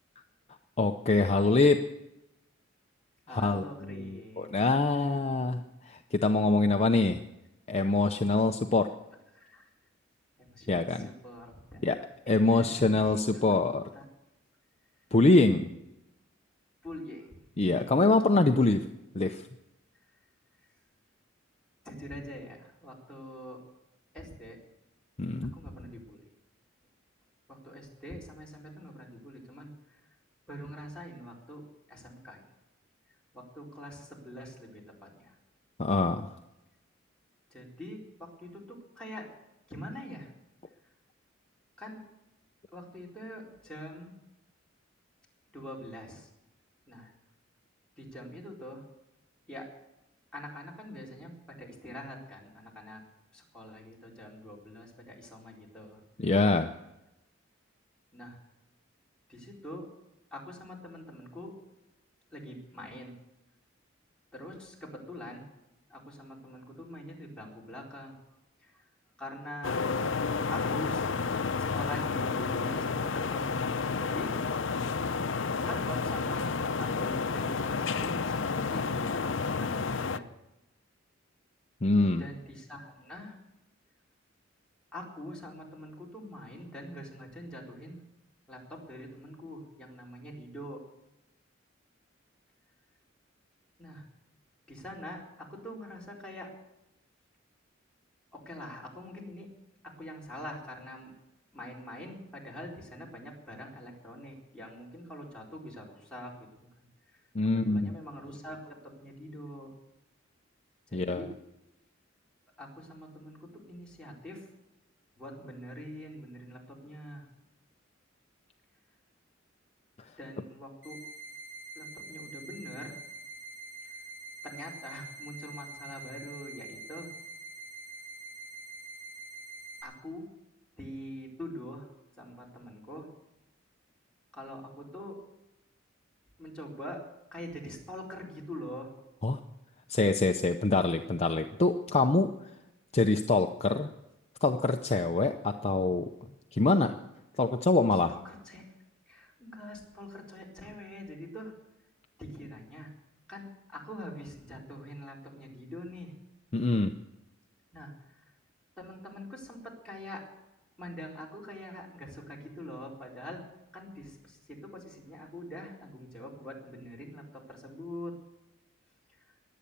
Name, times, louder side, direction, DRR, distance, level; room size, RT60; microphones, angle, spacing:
voice 1, 0.8-1.8 3.3-7.2 7.7-8.9 10.7-11.1 11.8-12.0 12.3-13.8 15.1-15.8 17.6-18.8 19.1-19.5 25.2-25.5 35.8-36.3 56.2-56.7 81.8-82.2 107.3-107.9 110.9-111.3 139.2-139.4 139.9-142.5 142.9-143.9 144.4-146.1 146.5-147.0 147.4-148.1 156.5-156.9, left 3 dB, 35° left, 6 dB, 0.6 m, -25 dB
voice 2, 3.3-4.5 9.3-9.7 10.4-11.9 12.4-13.4 13.9-14.0 16.8-17.3 21.8-23.6 24.1-24.6 25.4-26.2 27.5-30.1 30.5-32.4 33.3-35.4 37.5-39.3 39.7-40.3 41.8-42.0 42.7-44.1 45.5-46.3 46.9-47.1 48.0-48.8 49.5-49.7 50.3-53.0 53.3-56.0 58.1-58.4 59.3-59.9 60.3-61.6 62.3-63.1 64.3-65.4 65.9-68.2 68.6-68.9 69.2-69.8 70.5-71.1 71.6-73.6 74.0-74.8 75.6-79.2 79.6-80.3 82.2-83.4 84.9-88.0 88.5-90.8 93.8-94.1 94.7-96.5 98.3-99.5 99.8-101.1 101.5-106.5 106.8-107.2 107.7-109.7 110.9-111.3 112.6-114.5 115.2-117.3 120.2-121.0 121.7-123.0 123.8-124.0 124.4-127.1 129.8-130.3 130.8-131.9 132.2-133.1 134.3-135.2 136.4-137.0 137.3-138.9 148.1-148.7 149.1-151.5 152.2-152.9 153.3-156.1 157.7-158.3 158.8-160.2 160.8-163.4 163.7-168.2 169.3-169.4, left 1 dB, 5° left, -4 dB, 4.2 m, -44 dB
sound 1, 69.6-80.2, left 4 dB, 70° left, 0.7 m, -31 dB
sound 2, 120.8-129.8, right 2 dB, 10° right, 7.3 m, -45 dB
22.0 x 8.6 x 6.9 m, 0.91 s
head